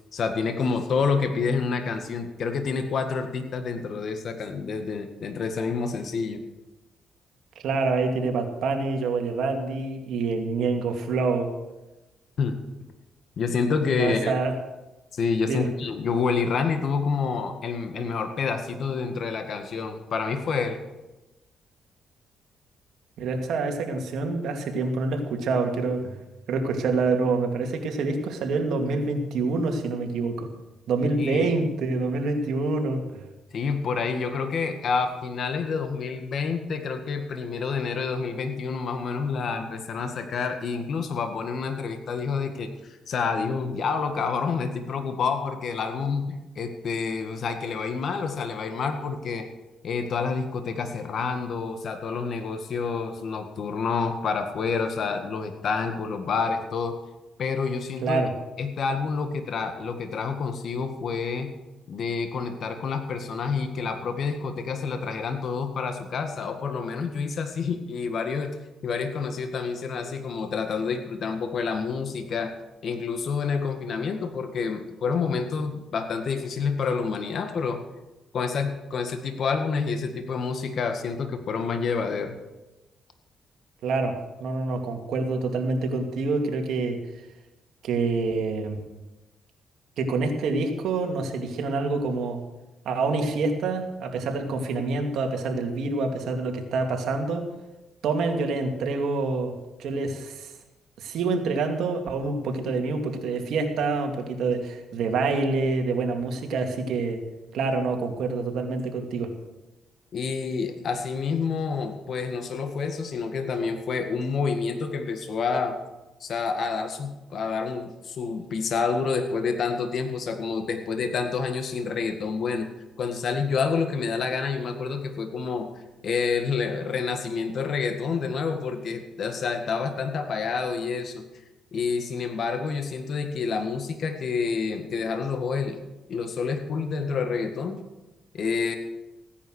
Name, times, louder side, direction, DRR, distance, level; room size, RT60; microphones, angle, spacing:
voice 1, 0.1-6.4 12.4-12.6 13.4-14.3 15.1-20.8 31.2-31.5 33.5-49.5 49.8-56.9 57.4-58.2 58.6-61.5 61.9-68.6 68.8-72.5 72.8-77.8 78.3-82.3 110.1-115.8 116.2-122.7 123.0-125.7 126.0-131.2 131.7-135.8 136.1-137.8 138.3-138.8, left 5 dB, 60° left, 6 dB, 1.8 m, -28 dB
voice 2, 7.6-11.5 13.9-14.5 15.5-15.7 23.2-26.2 26.5-30.5 30.9-33.0 58.0-58.3 83.8-84.1 84.4-87.0 87.8-88.8 90.0-92.4 92.9-97.5 98.0-99.5 99.8-100.5 101.0-107.2 107.5-109.3, right 3 dB, 75° right, 3 dB, 2.4 m, -26 dB
16.5 x 10.0 x 6.4 m, 1.1 s
cardioid pair, 90°, 0 cm